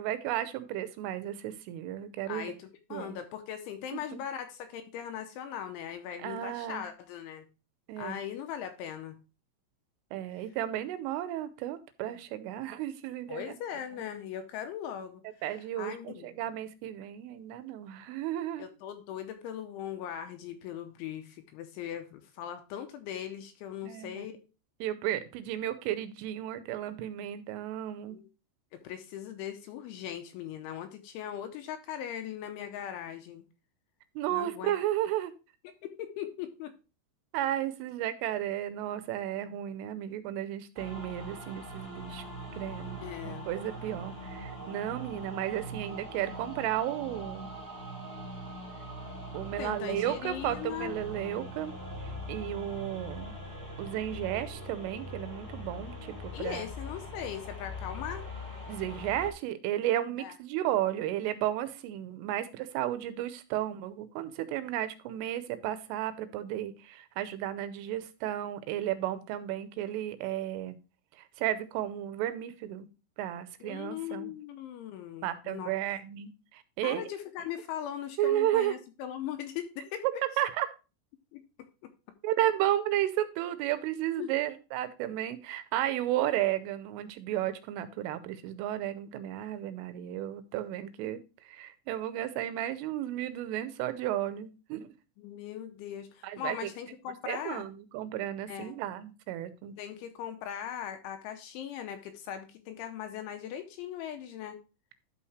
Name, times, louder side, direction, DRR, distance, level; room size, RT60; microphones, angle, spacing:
voice 1, 0.0-2.6 2.9-3.2 3.9-4.2 6.2-6.8 7.9-8.2 10.1-13.6 15.4-18.7 23.8-24.3 24.8-28.2 34.2-35.3 37.3-42.2 42.6-43.0 43.3-47.5 49.3-51.8 52.0-53.3 53.8-56.7 58.7-70.8 71.2-72.9 73.2-74.3 75.2-77.0 78.2-78.8 80.4-80.7 82.2-91.2 91.5-94.9 96.2-96.7 97.3-99.8, right 12 dB, 85° right, 12 dB, 3.2 m, -33 dB
voice 2, 2.3-7.5 8.0-9.2 13.3-15.2 15.8-16.5 18.6-24.4 28.1-28.3 28.7-33.4 34.3-34.8 35.8-36.7 43.0-43.5 49.6-51.0 56.3-58.2 60.2-60.3 73.6-75.7 76.8-80.1 81.3-81.4 84.2-84.3 95.2-97.7 98.5-98.7 99.8-104.6, left 10 dB, 80° left, 7 dB, 3.0 m, -39 dB
sound 1, 40.7-59.3, equal, 15° right, 0.7 m, -42 dB
12.0 x 5.7 x 3.1 m, 0.31 s
omnidirectional pair, 5.8 m